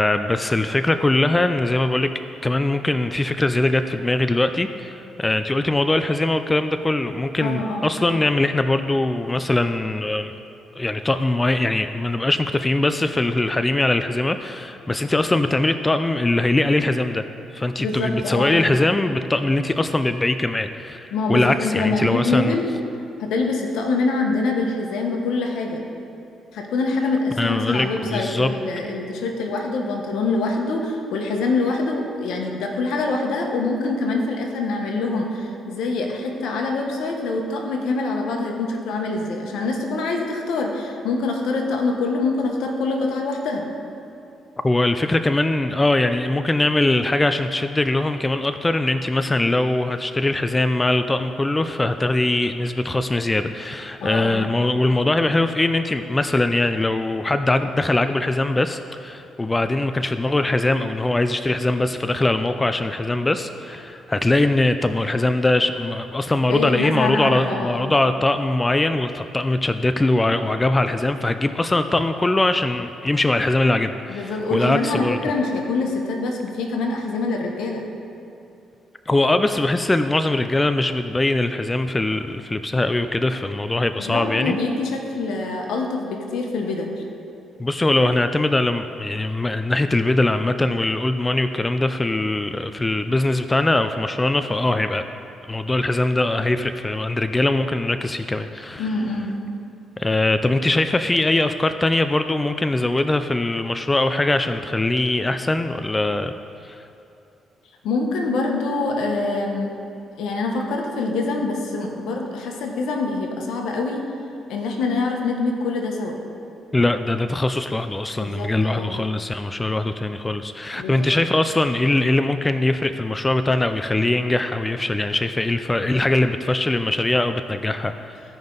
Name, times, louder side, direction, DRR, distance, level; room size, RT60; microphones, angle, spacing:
voice 1, 0.0-2.1 2.4-10.3 10.8-17.2 17.5-22.6 27.4-28.5 44.6-75.2 79.1-84.6 87.6-95.0 95.5-98.9 100.0-106.3 106.6-106.8 116.7-128.1, left 2 dB, 15° left, 9 dB, 0.4 m, -21 dB
voice 2, 7.4-7.9 17.8-18.6 21.1-22.7 23.2-25.8 26.5-43.6 54.0-54.5 66.5-67.9 74.1-77.8 83.9-87.0 98.8-99.4 107.8-109.7 110.2-114.0 114.5-116.2 118.2-119.0 120.7-121.1, left 3 dB, 85° left, 2 dB, 1.2 m, -25 dB
15.5 x 5.3 x 3.9 m, 2.7 s
cardioid pair, 90°, 0 cm